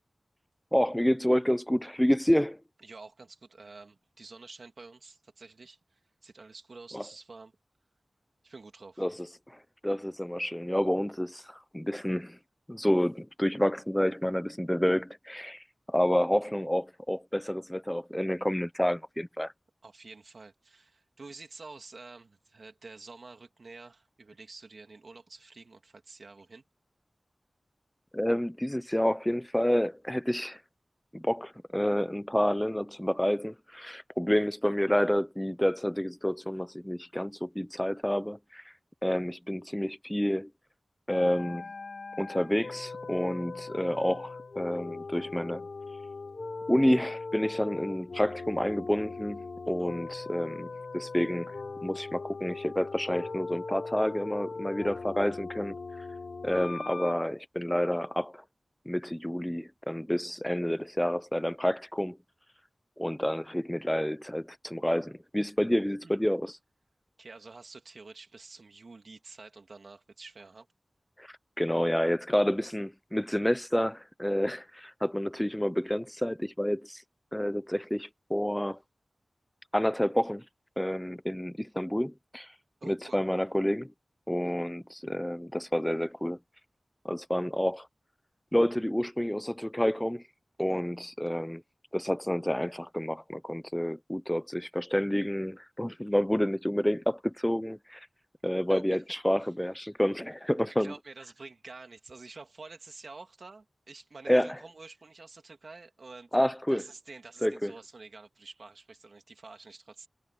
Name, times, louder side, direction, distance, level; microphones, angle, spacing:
voice 1, 0.7-2.6 6.9-7.0 9.0-12.4 12.7-19.5 28.1-30.6 31.1-38.7 39.0-40.5 41.1-41.7 42.2-45.7 46.7-51.6 51.8-56.1 56.4-58.4 58.9-62.2 63.0-66.5 71.2-77.0 77.3-78.8 79.7-80.4 80.8-82.5 82.9-83.9 84.3-86.4 87.0-87.9 88.5-90.2 90.6-91.6 91.9-98.1 98.4-100.9 104.3-104.5 106.3-106.8 107.4-107.7, equal, 5° left, 0.5 m, -29 dB
voice 2, 2.8-7.6 8.4-9.0 19.8-26.6 49.6-49.9 66.0-66.2 67.2-70.7 82.8-83.2 90.6-90.8 98.7-99.0 100.7-106.3 106.7-110.1, right 3 dB, 70° right, 2.6 m, -49 dB
sound 1, 41.1-57.1, left 3 dB, 70° left, 1.2 m, -40 dB
wide cardioid pair, 85°, 0 cm